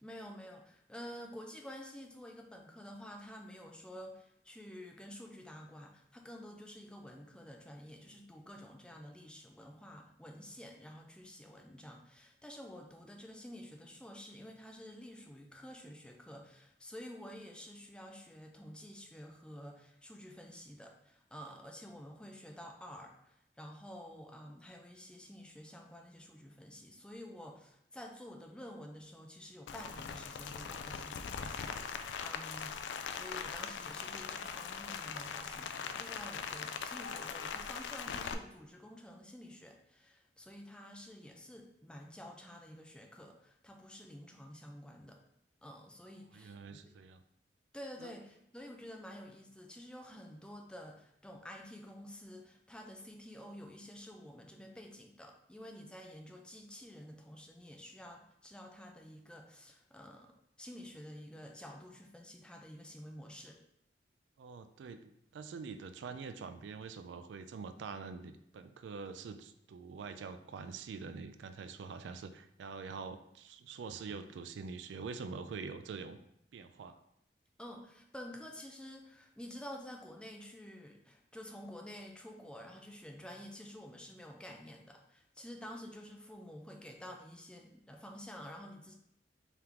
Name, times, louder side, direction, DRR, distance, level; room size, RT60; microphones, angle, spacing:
voice 1, 0.0-32.8 33.1-45.2 45.6-46.9 47.7-63.6 77.6-88.9, equal, 5° left, 2 dB, 0.4 m, -50 dB
Rain, 29.7-38.3, left 6 dB, 80° left, 0.3 m, -41 dB
voice 2, 46.3-47.2 48.0-48.1 64.4-76.2 76.5-77.0, right 5 dB, 90° right, 10 dB, 0.3 m, -45 dB
3.6 x 3.5 x 2.9 m, 0.76 s
head